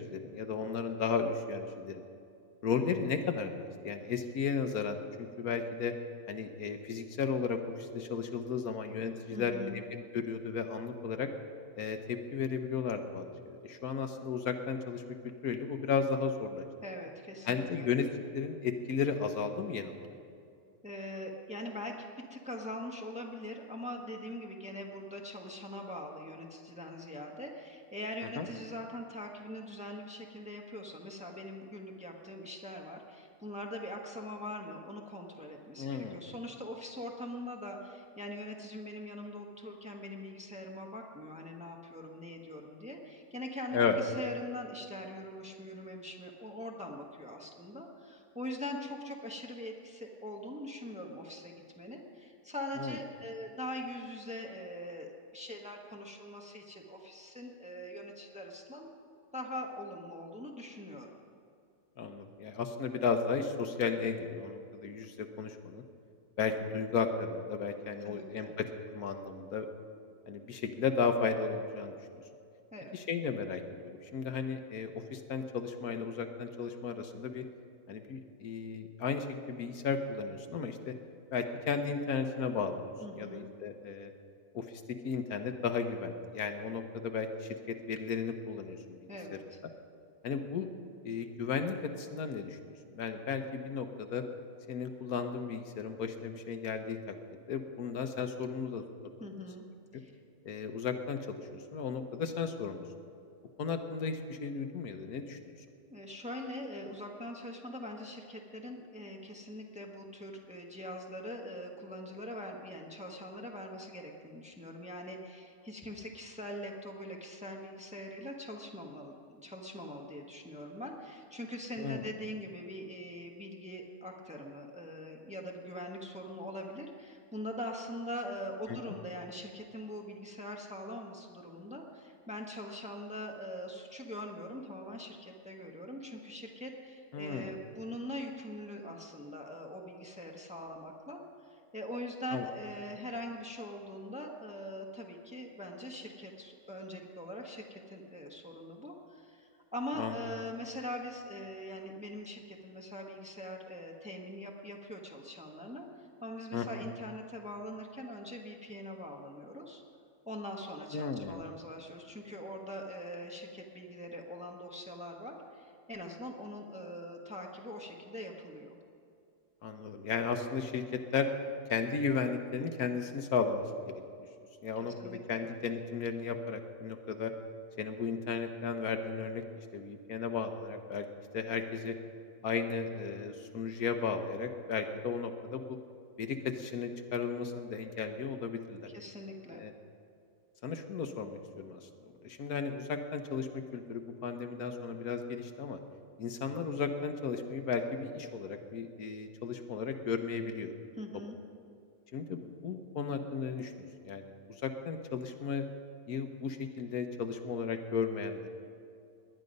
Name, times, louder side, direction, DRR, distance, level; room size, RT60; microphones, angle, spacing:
voice 1, 0.0-2.0 2.6-5.9 6.3-11.3 11.8-16.6 17.5-18.1 18.3-20.2 28.4-28.5 35.8-36.3 43.7-44.0 52.8-53.0 62.0-65.8 66.4-68.7 68.9-69.7 70.3-71.9 72.9-77.4 77.9-80.9 81.3-84.1 84.5-84.7 85.0-89.1 90.2-90.7 91.0-92.6 92.9-94.2 94.7-97.2 97.5-98.8 100.4-102.8 103.6-105.6 121.8-122.1 128.7-129.0 137.1-137.6 142.3-142.5 150.0-150.2 156.5-156.7 160.9-161.4 169.6-170.8 171.1-171.3 171.7-174.0 174.6-177.3 177.8-179.4 179.7-181.0 181.3-182.0 182.4-185.8 186.2-188.9 189.5-189.7 190.6-191.8 192.2-195.8 196.2-200.7 202.1-204.3 204.6-205.7 206.1-208.5, left 5 dB, 80° left, 6 dB, 1.4 m, -34 dB
voice 2, 9.3-9.8 16.8-17.9 20.8-22.0 22.3-55.1 55.3-58.9 59.3-61.2 68.0-68.5 72.7-73.0 83.0-83.5 89.1-89.6 99.2-99.6 100.0-100.1 105.9-141.2 141.5-159.8 160.3-168.8 174.8-175.4 188.9-189.6 201.0-201.4, left 1 dB, 5° right, 0 dB, 1.2 m, -43 dB
19.0 x 10.5 x 5.3 m, 2.4 s
omnidirectional pair, 1.6 m